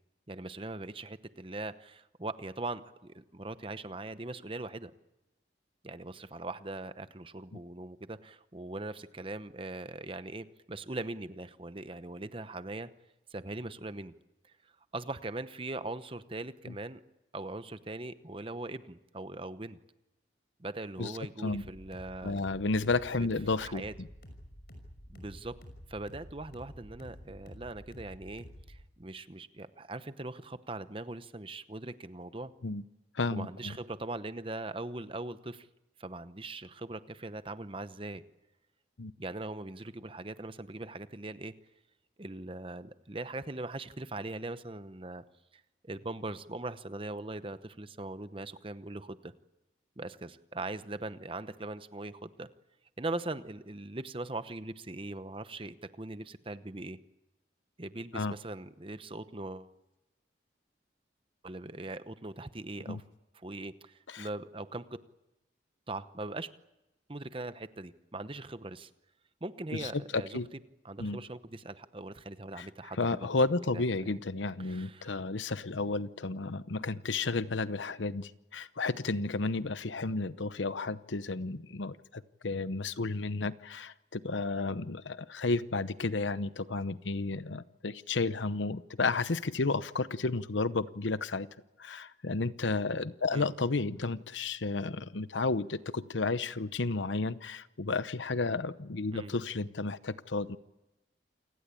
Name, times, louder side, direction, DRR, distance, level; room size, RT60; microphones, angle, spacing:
voice 1, 0.3-4.9 5.8-12.9 13.3-14.1 14.4-17.0 17.3-19.8 20.6-22.4 23.2-23.3 23.6-23.9 25.1-25.6 25.9-32.5 33.3-35.7 36.0-38.2 39.2-41.6 42.2-45.2 45.5-49.3 50.0-52.5 53.0-57.0 57.8-59.7 61.4-63.0 63.4-65.0 65.9-66.5 67.1-68.9 69.4-70.4 70.8-73.3 73.7-74.2 74.6-75.2 93.3-93.5 99.1-99.3, right 2 dB, 30° right, 12 dB, 0.9 m, -41 dB
sound 1, 21.5-28.9, equal, 55° left, 6.1 m, -50 dB
voice 2, 22.2-23.8 32.6-32.8 33.1-33.8 39.0-39.1 58.1-58.3 62.9-63.0 64.1-64.3 69.7-70.5 71.0-71.2 72.6-72.7 73.0-91.5 91.8-100.6, left 3 dB, 80° left, 15 dB, 0.9 m, -32 dB
28.5 x 19.0 x 8.5 m, 0.99 s
head